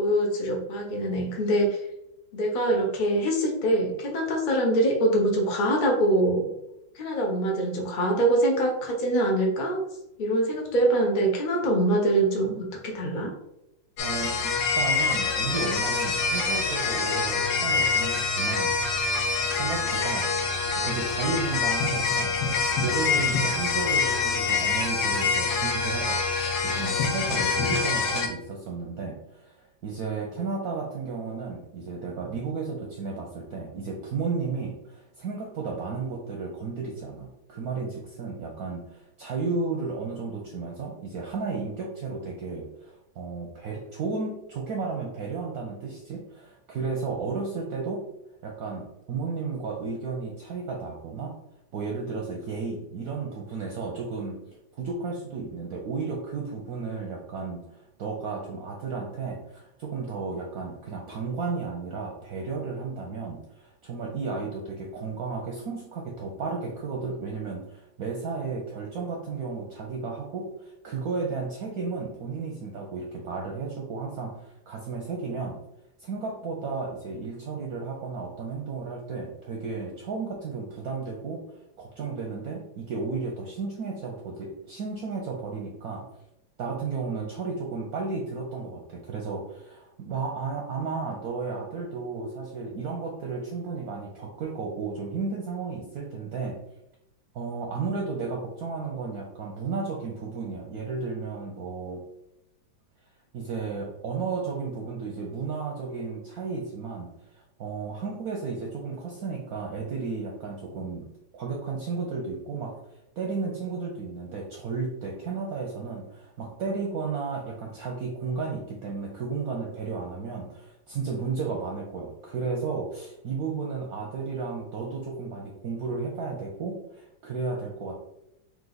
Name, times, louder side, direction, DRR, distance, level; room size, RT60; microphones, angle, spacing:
voice 1, 0.0-1.8 2.3-6.5 6.9-9.8 10.2-13.3, right 1 dB, 55° left, 0 dB, 0.5 m, -24 dB
sound 1, 14.0-28.3, left 4 dB, 80° left, 1.4 m, -26 dB
voice 2, 14.0-18.7 19.6-20.3 20.8-22.3 22.8-26.2 26.6-48.0 48.4-51.3 51.7-54.4 54.7-75.6 76.0-81.4 81.8-86.0 86.6-96.6 97.3-102.0 103.3-107.1 107.3-111.1 111.3-112.8 113.2-127.9, right 4 dB, 65° right, 0 dB, 1.0 m, -33 dB
3.8 x 2.8 x 3.9 m, 0.87 s
omnidirectional pair, 2.1 m